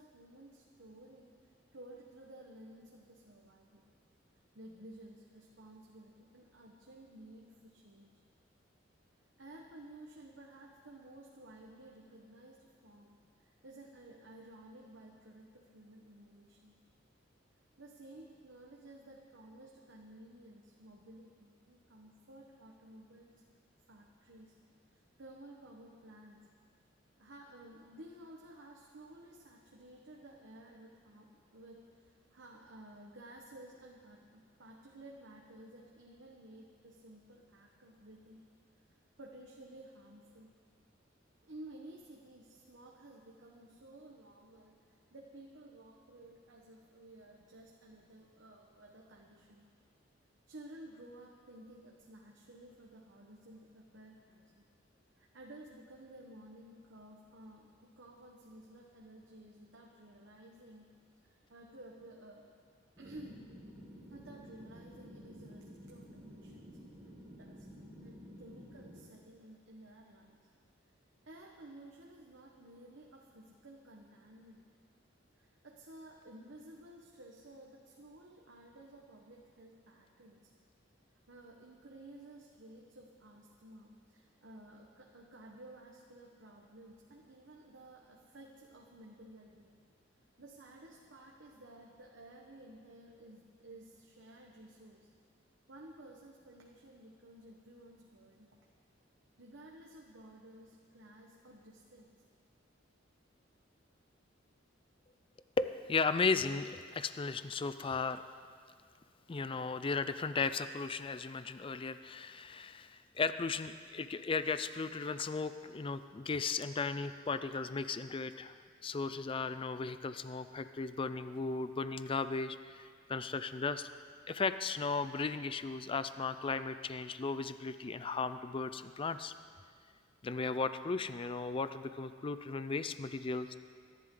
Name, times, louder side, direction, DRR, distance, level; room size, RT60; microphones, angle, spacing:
voice 1, 0.0-3.9 4.5-8.1 9.4-16.7 17.8-23.3 23.9-24.5 24.9-26.4 27.2-38.4 39.2-40.5 41.5-49.7 50.5-54.6 55.2-60.9 61.2-62.5 63.0-63.4 64.1-66.8 67.4-67.7 68.0-70.4 71.3-74.7 75.3-80.5 81.3-89.8 90.2-95.1 95.7-98.6 99.4-102.2, right 1 dB, 70° right, -1 dB, 1.2 m, -54 dB
sound 1, 62.9-69.0, equal, 25° right, 2.7 m, -52 dB
voice 2, 105.6-108.2 109.3-118.5 118.8-123.9 124.3-129.3 130.2-133.5, left 4 dB, 25° left, 12 dB, 0.4 m, -36 dB
23.5 x 11.0 x 3.8 m, 2.1 s
head